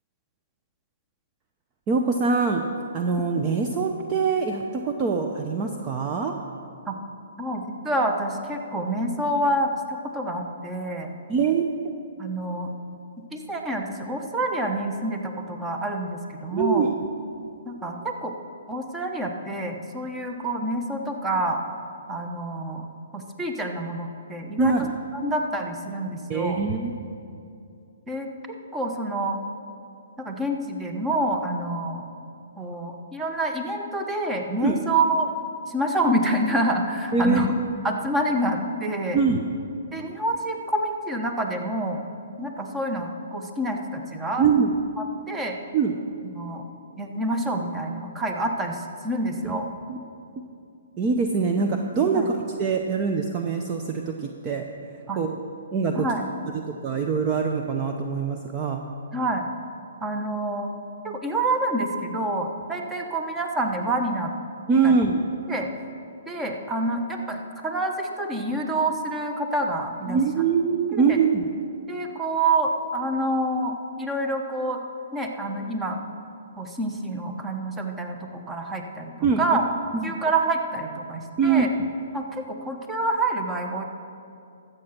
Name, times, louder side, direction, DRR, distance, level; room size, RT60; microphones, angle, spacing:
voice 1, 1.9-2.6 2.9-6.3 11.3-11.6 16.5-16.9 24.6-24.9 26.3-26.9 34.6-34.8 37.1-37.6 39.1-39.4 44.4-44.7 45.7-45.9 49.4-49.6 49.9-50.0 51.0-54.7 55.2-56.1 56.8-58.8 64.7-65.2 70.1-71.5 79.2-79.6 79.9-80.2 81.4-81.7, right 5 dB, 25° right, 3 dB, 0.7 m, -23 dB
voice 2, 7.4-11.1 12.2-12.7 13.3-16.9 17.7-18.3 18.7-21.6 22.1-22.9 23.1-24.7 25.2-26.6 28.1-29.4 30.2-32.0 32.6-35.3 35.7-37.5 37.8-39.2 39.9-42.0 42.4-44.5 45.0-45.6 46.4-46.6 47.0-49.7 52.1-52.3 55.1-55.2 55.9-56.2 59.1-59.4 60.0-60.7 61.0-64.3 64.8-64.9 65.5-65.7 66.3-67.4 67.6-70.2 70.9-71.2 71.9-74.8 75.1-76.0 76.6-79.7 80.0-81.7 82.1-83.8, right 1 dB, 10° right, 3 dB, 1.1 m, -27 dB
13.0 x 7.9 x 5.8 m, 2.6 s
hypercardioid pair, 140°, 0 cm